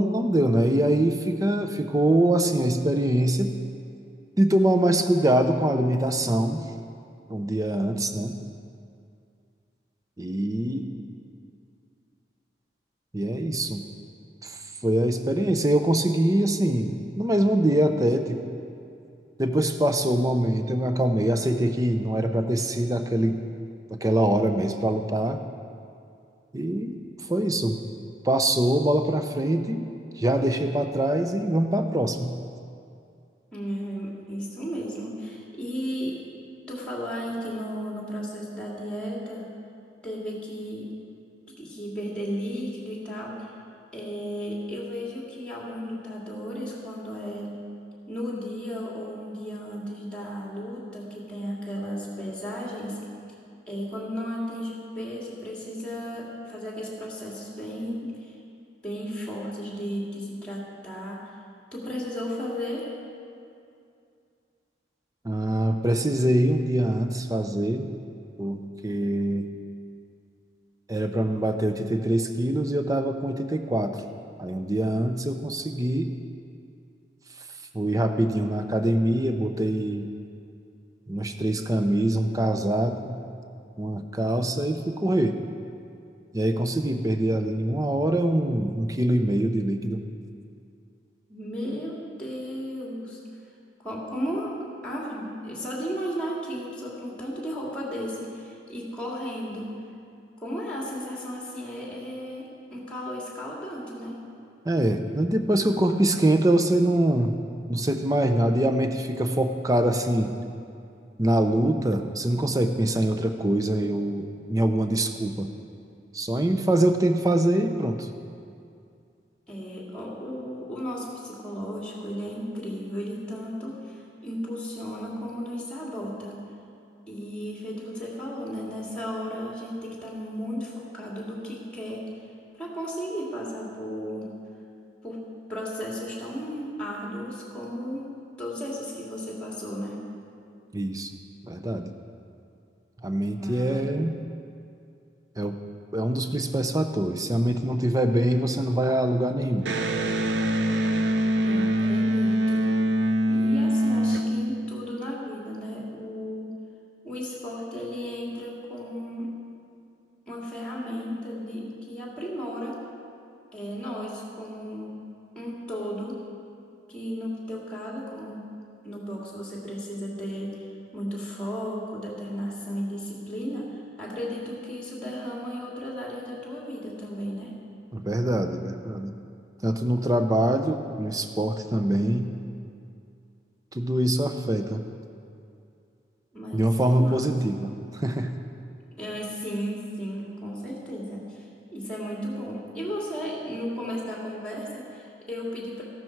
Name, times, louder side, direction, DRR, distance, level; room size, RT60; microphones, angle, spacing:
voice 1, 0.0-3.5 4.4-6.6 7.3-8.4 10.2-10.8 13.1-13.8 14.4-18.5 19.4-23.4 23.9-25.4 26.5-27.8 28.2-29.8 30.2-32.4 65.2-67.9 68.4-69.5 70.9-73.9 74.4-76.1 77.7-80.1 81.1-83.2 83.8-85.4 86.3-90.0 104.6-107.4 107.7-110.3 111.2-115.5 116.1-118.1 140.7-141.1 141.4-141.9 143.0-144.2 145.4-145.6 145.9-149.7 177.9-179.1 179.6-182.3 183.7-184.8 186.5-188.3, right 1 dB, 20° right, 7 dB, 0.6 m, -24 dB
voice 2, 33.5-36.2 36.7-39.5 40.0-40.9 41.6-43.5 43.9-47.6 48.1-53.0 53.7-58.3 58.8-61.3 61.7-62.9 91.3-93.2 93.8-94.6 94.8-99.7 100.4-104.2 119.5-126.4 127.1-132.1 132.6-134.3 135.0-135.2 135.5-140.0 143.4-143.9 151.4-152.7 153.3-156.5 157.0-159.3 160.3-162.8 163.5-164.9 165.3-166.2 166.9-168.5 168.8-170.7 170.9-177.6 186.3-187.3 189.0-191.4 191.7-195.8, equal, 5° left, -4 dB, 2.5 m, -34 dB
Electric guitar, 149.6-155.1, equal, 80° right, 0.6 m, -24 dB
14.5 x 12.0 x 4.6 m, 2.4 s
head